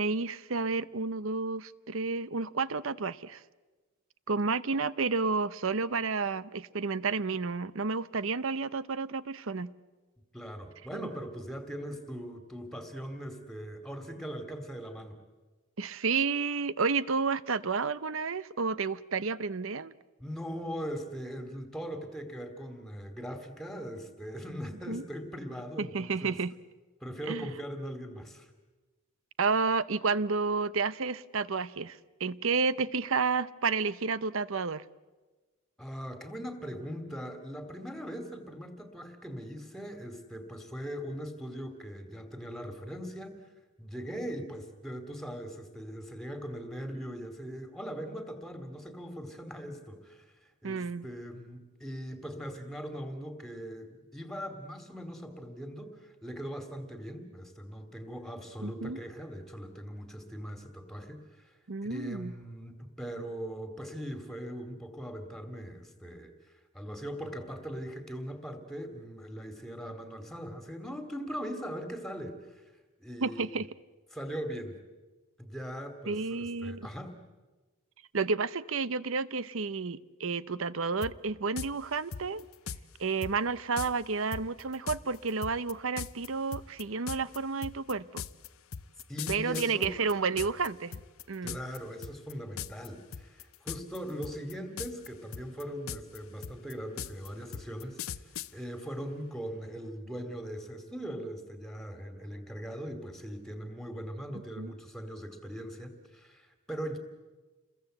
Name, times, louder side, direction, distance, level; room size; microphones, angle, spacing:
voice 1, 0.0-3.4 4.3-9.7 10.9-11.1 15.8-19.9 24.9-25.0 25.8-26.5 27.2-27.5 29.4-34.8 50.6-51.1 58.6-59.0 61.7-62.3 73.2-73.7 76.1-76.9 78.1-82.4 83.0-88.2 89.3-91.0 91.3-91.6 104.6-104.7, right 4 dB, 65° right, 0.7 m, -31 dB
voice 2, 10.3-15.2 20.2-26.4 27.0-28.5 35.8-43.4 43.8-61.5 61.8-72.6 73.0-73.6 74.1-74.8 75.4-77.2 89.1-90.1 90.4-90.5 91.4-98.0 98.5-107.0, equal, ahead, 2.5 m, -40 dB
sound 1, 81.0-81.1 81.6-81.7 82.1-82.8 83.2-83.3 83.8-83.9 84.3-90.7 90.9-91.8 92.0-92.3 92.6-92.9 93.1-94.0 94.2-95.1 95.3-98.5, left 7 dB, 70° left, 0.7 m, -39 dB
29.0 x 22.0 x 7.9 m
head